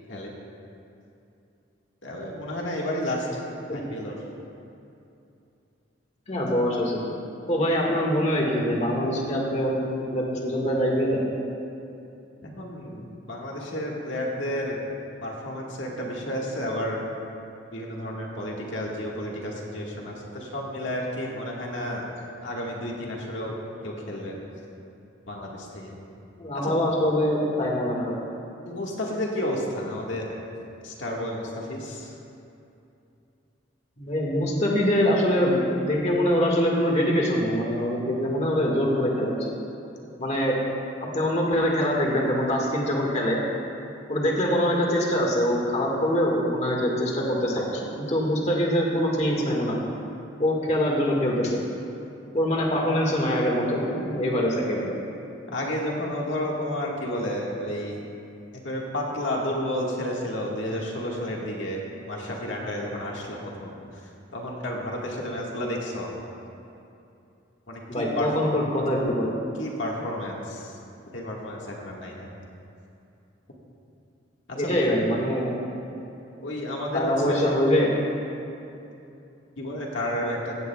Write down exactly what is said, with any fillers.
খেলে, তবে মনে হয় না এবারই লাস্ট আইপিএল। হ্যাঁ, বয়স আছে। তো ভাই, আপনার মনে হয় কি যে বাংলাদেশে কি আর প্লেয়ার খেলার সুযোগ পাবে আইপিএল এ? এখন বাংলাদেশের প্লেয়ারদের পারফরমেন্সের একটা বিষয় আছে, আবার বিভিন্ন ধরনের পলিটিক্যাল জিও পলিটিক্যাল সিচুয়েশন আছে, তো সব মিলায় আর কি মনে হয় না আগামী দুই তিন আসরেও কেউ খেলবে বাংলাদেশ থেকে। আচ্ছা, আমারও আসলে তাই মনে হয়। মুস্তাফিজের কি অবস্থা, আমাদের স্টার বয় মুস্তাফিজ? ভাই, মুস্তাফিজের আসলে দেখে মনে হয় ওর আসলে কোনো ডেডিকেশন নেই, মানে ওর দেখলে মনে হয় ওরা জোর করে খেলাচ্ছে। মানে আপনি অন্য প্লেয়ারের খেলা দেখবেন, যেমন তাসকিন যখন খেলে, ওর দেখলে মনে হয় একটা চেষ্টা আছে, ও খারাপ করলেও মনে হয় যে চেষ্টা করতেছে একটা। কিন্তু মুস্তাফিজের কোনো ফিলিংস নাই মনে হয়, ও খেলার জন্য খেলতেছে। ওর মানে পারফরমেন্সও নাই আগের মতো, এভারেজ একেবারে। আগে যখন ও ধরো তোমার কি বলে ওই একেবারে পাতলা দুর্বল ছেলে ছিল দুই হাজার ষোলো সালের দিকে, মাশরাফির আন্ডারে যখন আসলো প্রথম, তখনকার ভারতের সাথে ম্যাচগুলো দেখছো? মানে কি ভাই, তখনকার কথা কি বলবো। কি পারফরম্যান্স! এই পারফরম্যান্স এখন আর নাই। আচ্ছা, এটাই ভাই, মানে ওই আমাদের টাকা হচ্ছে পয়সা হইলে কি বলে কার একটা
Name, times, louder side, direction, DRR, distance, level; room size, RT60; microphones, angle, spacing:
voice 1, 2.0-3.4 3.7-4.2 12.4-14.8 15.2-17.0 17.7-22.1 22.4-23.6 23.8-24.4 25.3-26.0 26.5-26.8 28.7-30.3 30.8-32.1 55.5-58.1 58.5-63.7 64.0-66.1 67.7-68.5 69.6-70.8 71.1-72.3 74.5-74.7 76.4-77.6 79.6-80.5, left 1 dB, 75° left, -2 dB, 1.7 m, -31 dB
voice 2, 6.3-7.1 7.5-11.2 26.4-28.1 34.0-39.5 40.2-40.6 41.0-43.4 44.1-49.8 50.4-51.6 52.3-54.9 67.9-69.3 74.6-75.6 76.9-77.9, equal, 35° left, -2 dB, 1.7 m, -24 dB
16.5 x 16.0 x 2.3 m, 2.7 s
head